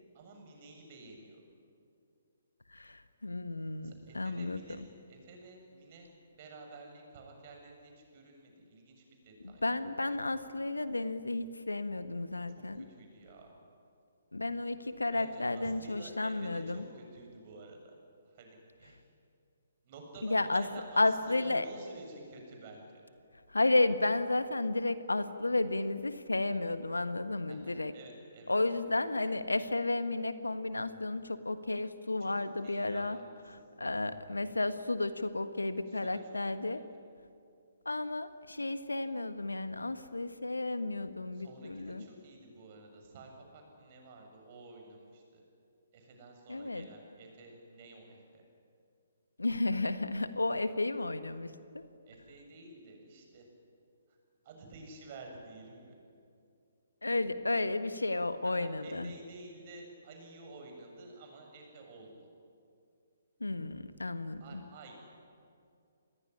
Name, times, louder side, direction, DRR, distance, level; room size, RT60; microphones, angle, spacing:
voice 1, 0.1-1.4 3.8-4.8 5.1-9.6 12.5-13.5 15.1-17.9 18.3-19.1 19.8-23.0 27.5-28.8 32.2-32.3 32.6-33.2 33.6-33.7 35.9-36.2 36.7-37.0 41.3-45.4 45.9-48.4 52.1-53.5 54.1-54.2 54.4-56.0 58.4-62.3 64.4-64.9, right 2 dB, 40° right, 2 dB, 7.5 m, -51 dB
voice 2, 2.7-4.9 9.4-12.8 14.3-16.8 20.2-20.6 21.0-21.6 23.5-27.9 28.5-33.2 33.8-36.8 37.8-42.0 46.5-46.9 49.4-51.9 57.0-59.1 63.4-64.6, left 2 dB, 80° left, 11 dB, 1.5 m, -32 dB
27.5 x 20.5 x 10.0 m, 2.4 s
figure-of-eight pair, 130°, 0 cm